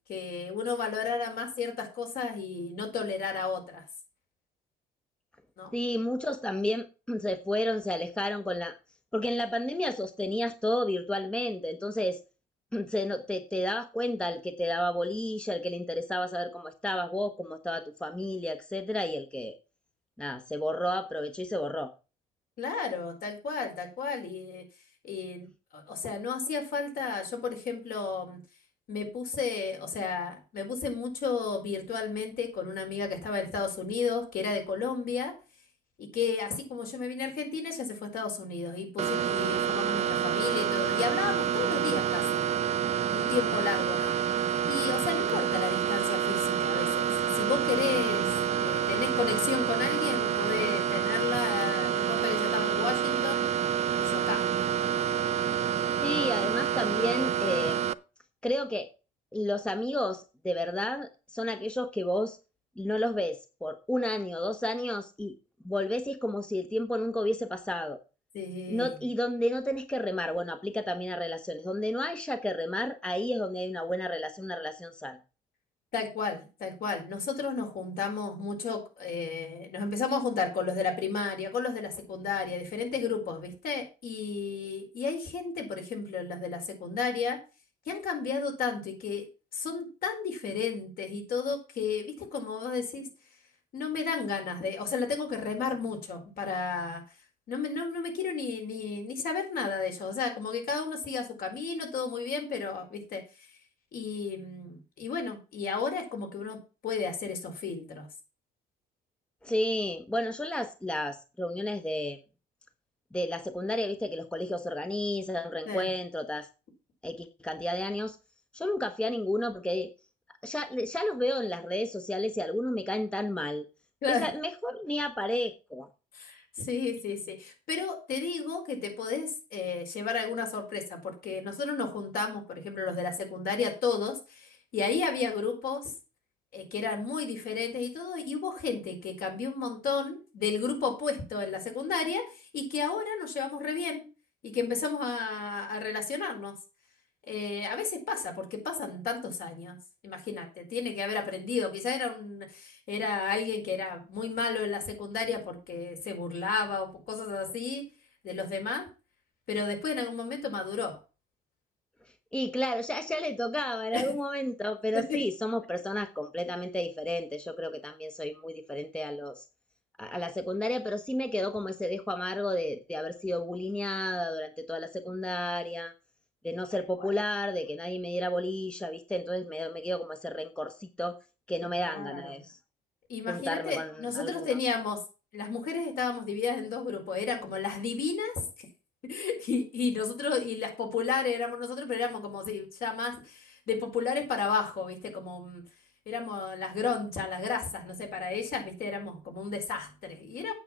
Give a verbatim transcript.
que uno valorara más ciertas cosas y no tolerara otras, ¿no? Sí, muchos también se fueron, se alejaron con la... Porque en la pandemia sostenías todo virtualmente, entonces se, no- te, te dabas cuenta el que te daba bolilla, el que le interesaba saber cómo estabas vos, cómo estaba tu familia, etcétera, y el que, nada, se borró, aprovechó y se borró. Claro, tal cual, tal cual. Y, y, o o sea, no hacía falta, yo por ejemplo, me puse, o sea, me puse mucho virtualmente con una amiga que estaba en Estados Unidos, que era de Colombia, y que así como yo me vine a Argentina, ella se fue a Estados Unidos y pusimos y formamos nuestra familia y todo, y hablábamos todos los días casi, un tiempo largo, ¿no? Y, o sea, no importa la distancia física a veces. Si vos querés, eh, tenés conexión con alguien, podés tenerla, no importa que yo estaba en Washington y yo acá. Sí, además también eh, creo que los amigos de verdad son aquellos que vos no los ves por un año, dos años y volvés y es como si el tiempo nunca hubiese pasado. No, Sí, y donde no tenés que remar, bueno, aplica también a relaciones. Donde no haya que remar, ahí es donde hay una buena relación, una relación sana. tal cual, tal cual. Nosotros nos juntamos mucho, eh, nos empezamos a juntar con los de la primaria, con los de la secundaria, diferentes grupos, ¿viste? Y, y hay gente, por ejemplo, las de la secundaria, que han cambiado tanto y que son tan diferentes y todo que, ¿viste? Como vos decís, no me dan ganas de, o sea, la tengo que remar mucho para, no me, no, no me quiero ni, ni, ni saber nada de ellos, o sea, como que cada uno siga su camino, todo muy bien, pero, ¿viste? Y, y bueno, y ahora es como que uno puede hacer esos filtros. Sí, bueno, yo las, las reuniones de, de la secundaria, viste que los colegios organizan un Eh, reencuentro tras X cantidad de años. Yo nunca fui a ninguno porque ya, ya los veo en las redes sociales y algunos me caen tan mal que ja- mejor ni aparezco. Sí, sí, sí. Pero te digo que te podés eh, llevar alguna sorpresa, porque nosotros nos juntamos, por ejemplo, los de la secundaria, todos, y ahí había grupos eh, que eran muy diferentes y todo, y hubo gente que cambió un montón del grupo opuesto en la secundaria y que ahora nos llevamos re bien y que empezamos a, a relacionarnos. Eh, a veces pasa, porque pasan tantos años. Imagínate, tiene que haber aprendido. Quizá era un, era alguien que era muy malo en la secundaria porque se burlaba o cosas así de los demás, pero después en algún momento maduró. Y claro, ya, ya le tocaba en algún momento, pero sí, somos personas completamente diferentes. Yo creo que también soy muy diferente a los, a, a la secundaria, pero sí me quedó como ese dejo amargo de, de haber sido bulineada durante toda la secundaria, de no ser Tal cual. popular, de que nadie me diera bolilla, ¿viste? Entonces me, me quedo como ese rencorcito que no me dan ganas Claro. de juntarme Imagínate, con nosotros alguno. teníamos, las mujeres estábamos divididas en dos grupos, eran como las divinas y, y nosotros, y las populares éramos nosotros, pero éramos como si ya más de populares para abajo, ¿viste? Como mm, éramos las gronchas, las grasas, no sé, para ellas, ¿viste? Éramos como un desastre. Y era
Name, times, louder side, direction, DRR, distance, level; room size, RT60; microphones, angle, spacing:
voice 1, 0.1-3.8 5.6-5.7 22.6-24.6 25.0-25.5 25.7-28.4 28.9-35.3 36.0-42.5 43.1-44.1 44.6-48.2 48.6-53.4 54.0-54.4 68.3-68.9 75.9-87.4 87.9-89.3 89.5-93.1 93.7-97.0 97.5-103.2 103.9-106.6 106.8-108.1 115.7-115.9 124.0-124.3 126.1-135.9 136.5-144.0 144.4-146.5 147.3-149.8 150.0-157.8 158.2-158.9 159.5-161.0 163.9-164.0 165.1-165.2 177.0-177.1 181.8-182.3 183.1-185.0 185.3-188.4 189.0-195.6 196.1-200.5, left 5 dB, 60° left, 3 dB, 4.6 m, -33 dB
voice 2, 5.7-8.8 9.1-12.2 12.7-19.6 20.2-21.9 56.0-57.8 58.4-58.9 59.3-62.4 62.8-65.3 65.6-68.0 68.7-75.2 109.4-112.2 113.1-116.5 117.0-118.2 118.5-119.9 120.4-123.6 124.1-125.9 162.3-169.4 170.0-175.9 176.4-181.2 181.5-182.6 183.3-184.6, left 1 dB, 5° left, 8 dB, 1.1 m, -32 dB
sound 1, 39.0-57.9, right 9 dB, 40° right, 0.6 m, -28 dB
8.9 x 7.7 x 5.9 m, 0.32 s
cardioid pair, 110°, 17 cm